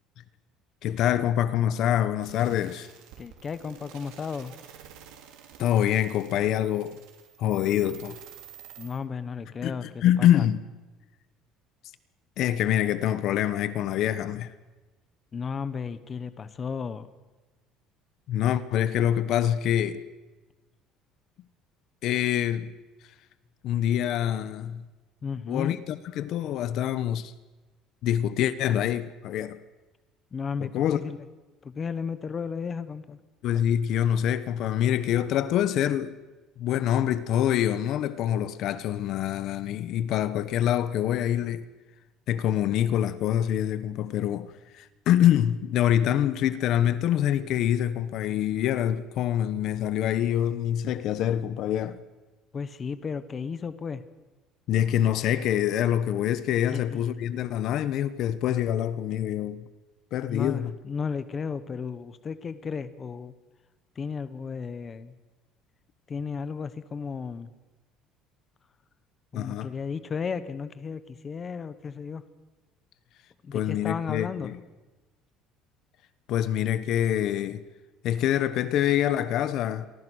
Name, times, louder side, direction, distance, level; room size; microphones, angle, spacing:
voice 1, 0.8-2.9 5.6-7.0 7.4-8.2 9.6-10.6 12.4-14.5 18.3-20.1 22.0-22.7 23.6-24.8 25.5-27.3 28.0-29.6 30.6-31.0 33.4-36.1 36.6-41.6 42.3-52.0 54.7-59.6 60.1-60.7 69.3-69.7 73.5-74.6 76.3-77.6 78.0-79.9, left 11 dB, 50° left, 1.1 m, -25 dB
sound 1, 2.2-8.9, right 10 dB, 80° right, 5.3 m, -49 dB
voice 2, 3.2-4.5 8.8-10.4 15.3-17.1 25.2-25.7 30.3-31.2 31.6-33.2 52.5-54.0 56.5-57.0 60.3-63.3 63.9-65.1 66.1-67.5 69.3-72.2 73.4-74.5, left 5 dB, 25° left, 1.1 m, -34 dB
29.0 x 23.5 x 6.4 m
cardioid pair, 170°, 0 cm